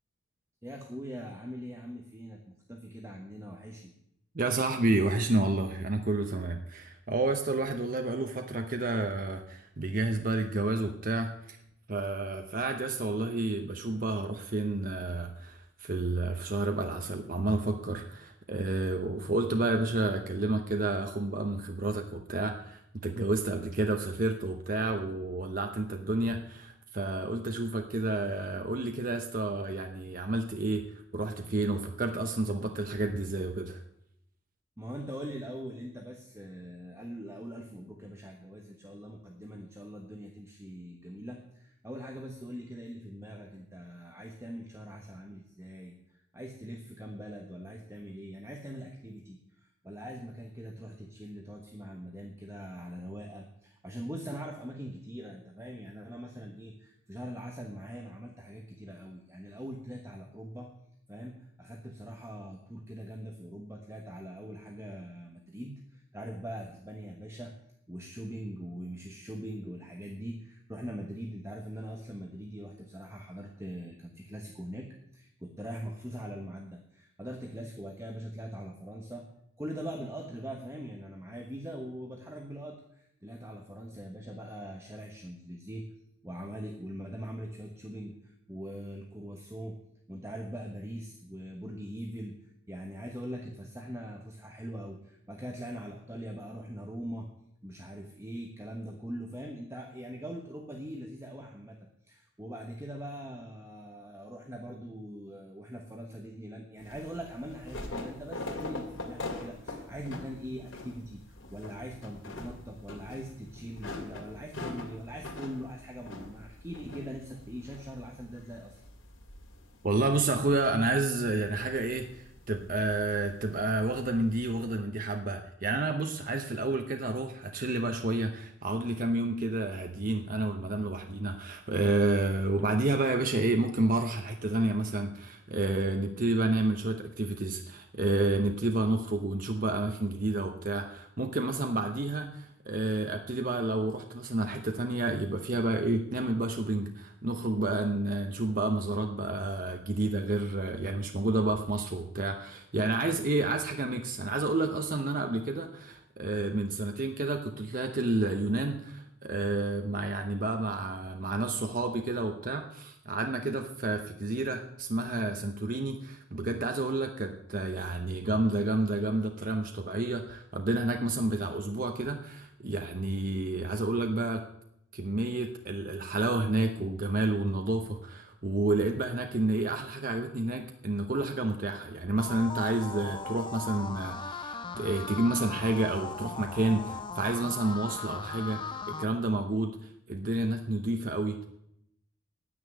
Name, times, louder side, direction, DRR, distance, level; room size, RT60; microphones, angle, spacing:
voice 1, 0.6-3.9 34.8-60.7 61.1-67.5 67.9-74.9 75.1-79.3 79.6-85.9 86.2-89.8 90.1-97.3 97.6-118.8, equal, 15° right, 1 dB, 1.2 m, -42 dB
voice 2, 4.3-11.6 11.9-30.8 31.1-33.8 119.8-174.4 174.9-191.5, right 2 dB, 45° right, 6 dB, 0.8 m, -30 dB
sound 1, 106.8-124.7, left 2 dB, 85° left, 2.5 m, -44 dB
sound 2, 182.2-189.0, left 4 dB, 25° left, 0.4 m, -38 dB
9.7 x 8.6 x 9.5 m, 0.75 s
head